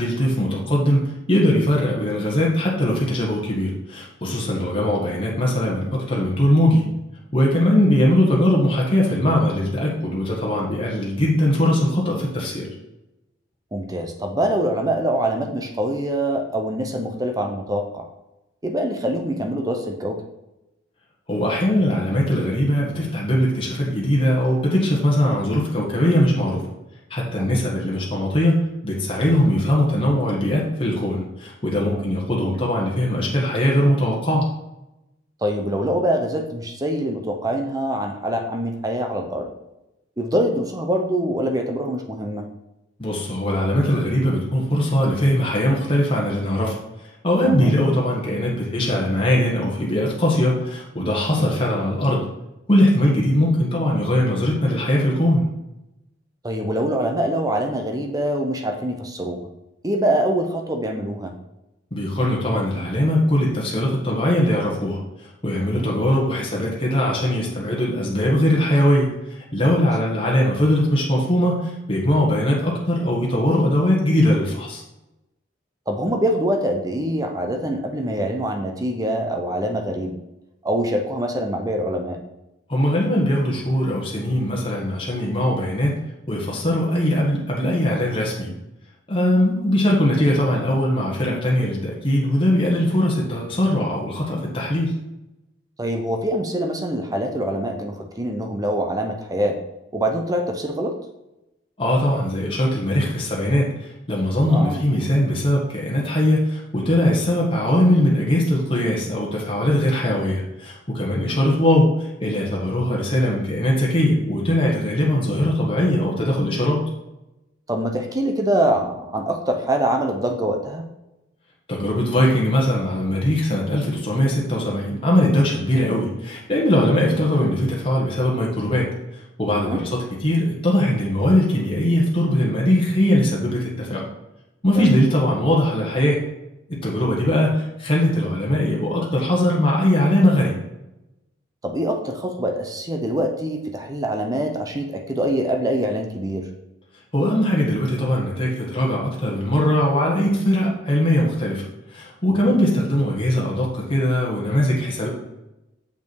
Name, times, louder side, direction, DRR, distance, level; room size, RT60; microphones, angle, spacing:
voice 1, 0.0-6.8 7.3-12.7 21.3-26.6 27.1-28.6 28.8-34.5 43.0-46.8 47.2-52.3 52.7-55.4 61.9-65.0 65.4-74.8 82.7-86.0 86.3-88.5 89.1-94.9 101.8-116.8 121.7-128.9 129.4-134.1 134.6-136.2 136.8-140.5 147.1-151.6 151.9-155.1, left 1 dB, 30° left, -3 dB, 1.5 m, -20 dB
voice 2, 13.7-18.1 18.6-20.2 27.4-27.6 31.9-32.1 35.4-39.5 40.2-42.5 47.4-47.7 51.3-51.5 56.4-59.4 59.8-61.3 65.7-65.9 75.9-80.2 80.6-82.2 95.8-99.6 99.9-100.9 104.5-104.8 117.7-120.9 129.5-129.8 134.7-134.9 141.6-146.5 152.3-152.6, right 1 dB, 20° right, 4 dB, 0.8 m, -24 dB
7.0 x 5.7 x 4.7 m, 0.92 s
head